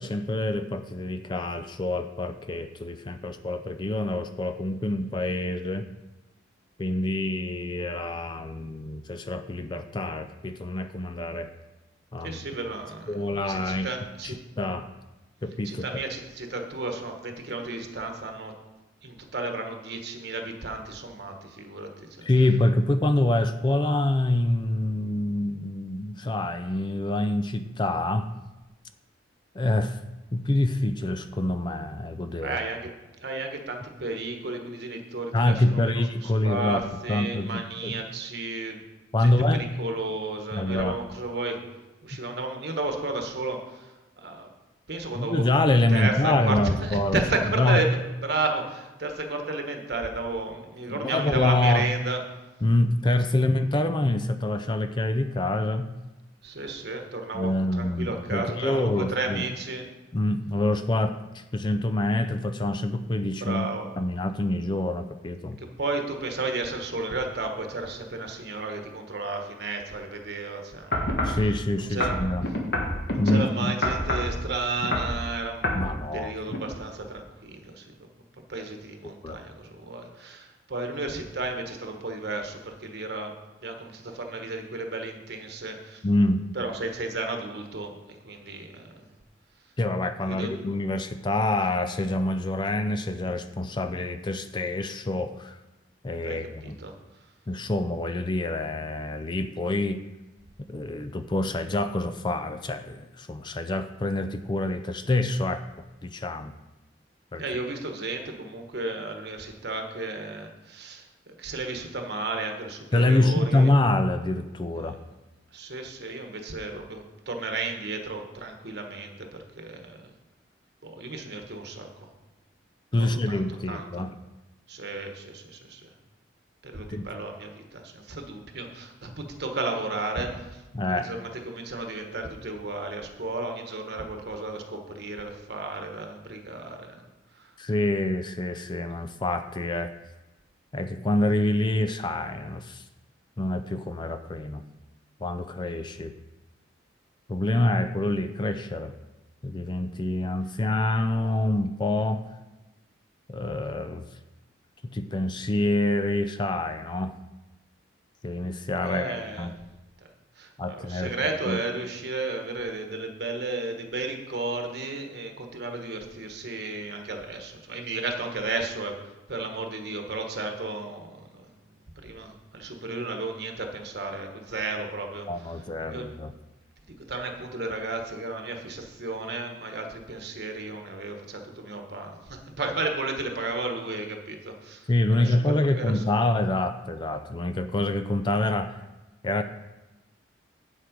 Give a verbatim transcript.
sempre le partite di calcio al parchetto di fianco alla scuola, perché io andavo a scuola comunque in un paese, quindi era, mm, cioè, c'era più libertà, capito? Non è come andare Sì, a sì, per una ci- scuola in città, ci- città, capito? città mia, citt- città tua, sono a venti chilometri di distanza, hanno, in totale avranno diecimila abitanti sommati, figurati. Cioè. Sì, perché poi quando vai a scuola in, sai, vai in città è più difficile secondo me Beh, godere. hai anche, hai anche tanti pericoli, quindi i genitori ti Tanti lasciano meno pericoli, esatto, spazi, tanto di- maniaci, Quando gente vai? pericolosa. Noi eravamo, Esatto. cosa vuoi? Uscivamo, andavamo- io andavo a scuola da solo, eh, penso quando Io già alle avevo terza, elementari andavo quarta, a scuola, terza, quarta, già. ele- bravo, terza e quarta elementare, andavo, mi ricordo mia mamma mi Guarda dava la la merenda. mm, terza elementare mi hanno iniziato a lasciare le chiavi di casa. Sì, sì, tornavo tranquillo a Eh, perché casa, poi eravamo due o io tre sì, amici, mm, avevo la scuola a cinquecento metri, facevamo sempre quei dieci minuti di bravo. camminata ogni giorno, capito? Che poi tu pensavi di essere solo, in realtà poi c'era sempre una signora che ti controllava la finestra, che vedeva, cioè, Sì, sì, non sì, sì, c'era no. non c'era mai Comunque, gente strana, era ma un no. periodo abbastanza tranquillo, sì, proprio un paese di montagna, cosa vuoi. Poi all'università invece è stato un po' diverso, perché lì era, abbiamo cominciato a fare una vita di quelle belle intense, Mm. però sei, sei già un adulto e quindi... eh, Sì, vabbè, quando arrivi quindi all'università sei già maggiorenne, sei già responsabile di te stesso, hai e, capito? insomma, voglio dire, lì poi eh, dopo sai già cosa fare, cioè, insomma, sai già prenderti cura di te stesso, ecco, diciamo, Eh, io ho perché visto gente comunque all'università che, che se l'è vissuta male, anche le te l'hai vissuta superiori. male addirittura. Sì, sì, io invece proprio tornerei indietro tranquillamente perché boh, io mi sono divertito un sacco. Tu ti Proprio sei tanto, divertito, tanto. eh? Sì, sì, sì, sì, sì. Periodo più Ti- bello della mia vita, senza dubbio. Dopo ti tocca lavorare, le Eh, giornate cominciano a diventare tutte uguali. A scuola ogni giorno era qualcosa da scoprire, da fare, da brigare. sì, sì, sì, ma infatti è, è che quando arrivi lì, sai, non s- non è più come era prima, quando cresci. Il problema è quello lì, crescere, diventi anziano un po', eh, tutti i pensieri, sai, no? Devi iniziare Eh, a, a eh, il tenere segreto conto. è riuscire ad avere de- delle belle, dei bei ricordi e continuare a divertirsi anche adesso. Cioè, io mi diverto anche adesso, eh, per l'amor di Dio, però certo prima alle superiori non avevo niente a pensare, ecco, zero proprio. No, no, zero, Io esatto. ti dico, tranne appunto le ragazze che era la mia fissazione, ma gli altri pensieri io non ne avevo, faceva tutto mio papà. Pagava le bollette le pagava lui, hai capito? Sì, Era l'unica super, cosa che era, contava, esatto, esatto, l'unica cosa che contava era, era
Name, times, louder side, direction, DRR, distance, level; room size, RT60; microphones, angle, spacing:
voice 1, 0.0-5.9 6.8-11.5 12.1-12.5 13.1-13.9 14.2-14.9 15.4-15.8 22.2-28.3 29.5-30.0 30.3-32.6 35.3-38.0 39.1-39.6 40.5-41.0 45.2-47.2 47.6-47.8 50.9-51.9 52.6-55.9 57.3-59.5 60.1-63.7 64.0-65.6 71.2-72.5 73.2-73.8 75.7-76.3 79.2-79.4 86.0-86.5 89.8-95.6 96.0-96.8 97.5-100.0 100.6-105.6 106.0-106.5 107.3-107.4 112.9-115.0 122.9-124.2 126.9-127.1 130.7-131.1 137.6-139.9 140.7-142.8 143.4-144.6 145.2-146.1 147.3-148.9 149.4-152.3 153.3-154.0 154.8-157.2 158.2-159.5 160.6-161.1 161.5-161.6 175.3-176.3 184.9-188.8 189.2-189.4, left 2 dB, 25° left, 10 dB, 0.4 m, -26 dB
voice 2, 12.2-14.4 15.6-18.5 19.0-22.3 32.4-32.9 33.2-38.8 39.2-41.6 42.0-44.5 44.9-45.4 45.9-52.2 56.4-59.9 63.4-63.9 65.6-71.4 71.8-72.2 73.1-75.6 76.1-78.1 78.5-83.3 83.6-86.0 86.5-89.1 90.3-90.5 96.2-96.9 107.4-113.7 114.8-115.1 115.5-120.1 120.8-122.1 123.0-124.0 124.7-125.9 126.6-130.6 130.9-137.1 137.3-137.5 158.8-159.5 160.4-169.0 169.3-171.5 172.0-176.1 177.1-186.0, right 2 dB, 60° right, 4 dB, 1.2 m, -33 dB
sound 1, 70.9-71.4 72.0-73.4 73.8-74.3 74.8-75.2 75.6-75.9 76.5-76.6, left 1 dB, 60° left, 1.5 m, -26 dB
8.1 x 7.6 x 5.2 m, 1.1 s
head